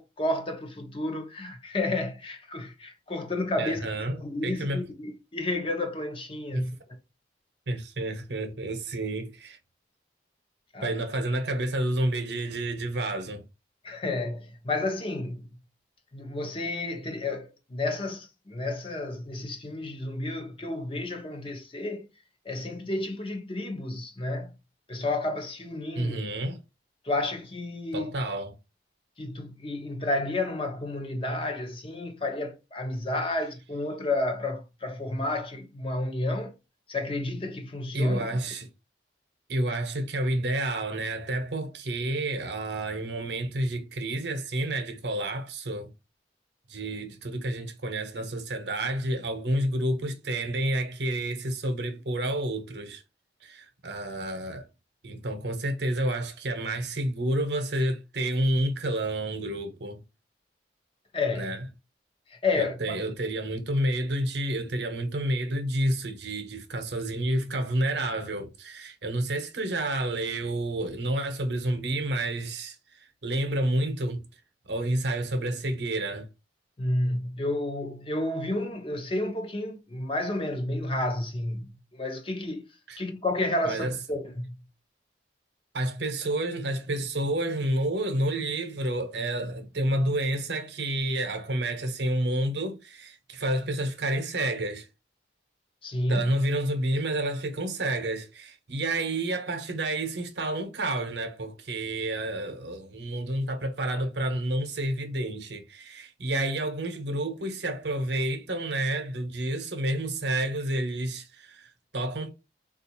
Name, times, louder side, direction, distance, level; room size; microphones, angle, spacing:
voice 1, 0.0-3.9 4.1-6.8 10.7-11.0 13.8-15.5 16.1-22.1 22.4-24.6 24.9-26.2 27.0-28.2 29.2-36.5 36.9-38.3 61.1-61.6 62.3-63.0 76.8-82.7 83.0-84.5 95.8-96.3, left 2 dB, 30° left, 0.6 m, -31 dB
voice 2, 3.6-4.8 6.5-6.7 7.7-9.6 10.8-13.4 25.9-26.6 27.9-28.5 37.9-38.7 39.5-45.9 46.7-53.0 53.4-54.7 55.0-60.0 61.3-61.7 62.6-74.2 74.7-76.3 82.9-83.0 83.6-84.0 85.7-94.9 96.1-112.3, right 1 dB, 65° right, 0.8 m, -29 dB
3.9 x 2.4 x 2.7 m
head